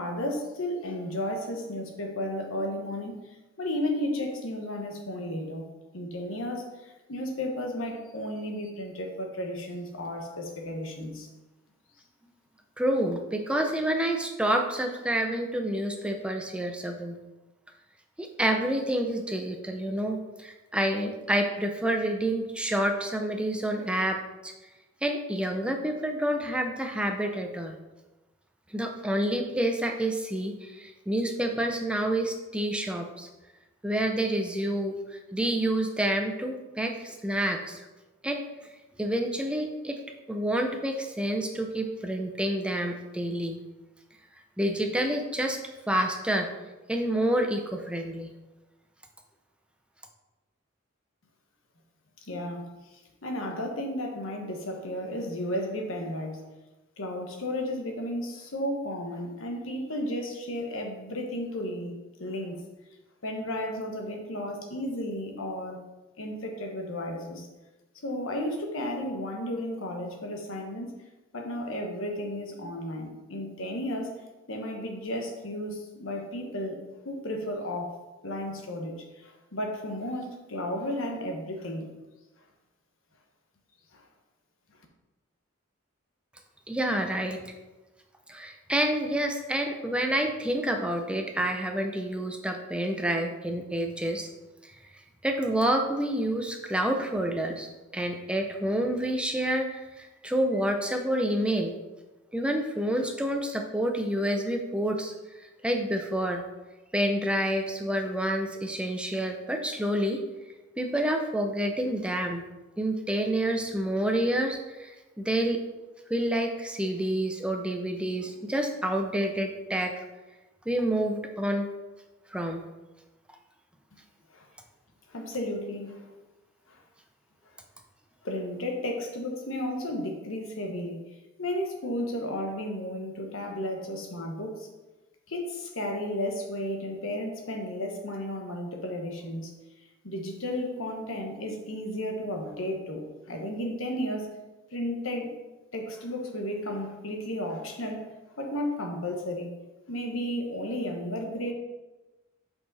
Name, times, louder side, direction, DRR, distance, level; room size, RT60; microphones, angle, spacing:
voice 1, 0.0-3.2 3.6-5.7 5.9-11.3 52.3-56.4 57.0-62.6 63.2-65.8 66.2-67.5 68.0-70.9 71.3-74.1 74.5-76.8 77.0-77.9 78.2-81.9 83.9-84.0 124.3-124.5 125.1-126.1 126.7-126.8 128.2-131.0 131.4-134.7 135.3-139.5 140.0-144.3 144.7-145.3 145.7-148.1 148.4-149.5 149.9-151.5, left 1 dB, 80° left, 3 dB, 1.1 m, -33 dB
voice 2, 12.8-17.2 18.2-24.5 25.0-27.8 28.7-33.3 33.8-37.8 38.2-38.4 39.0-40.0 40.3-43.6 44.6-45.6 45.9-46.5 46.9-48.3 86.7-87.5 88.3-94.3 95.2-97.7 97.9-101.8 102.3-105.1 105.6-106.4 106.9-110.2 110.8-112.4 112.8-114.9 115.2-115.6 116.1-119.9 120.7-121.7 122.3-122.7, right 1 dB, 5° right, 3 dB, 0.5 m, -28 dB
5.7 x 5.2 x 4.0 m, 1.1 s
head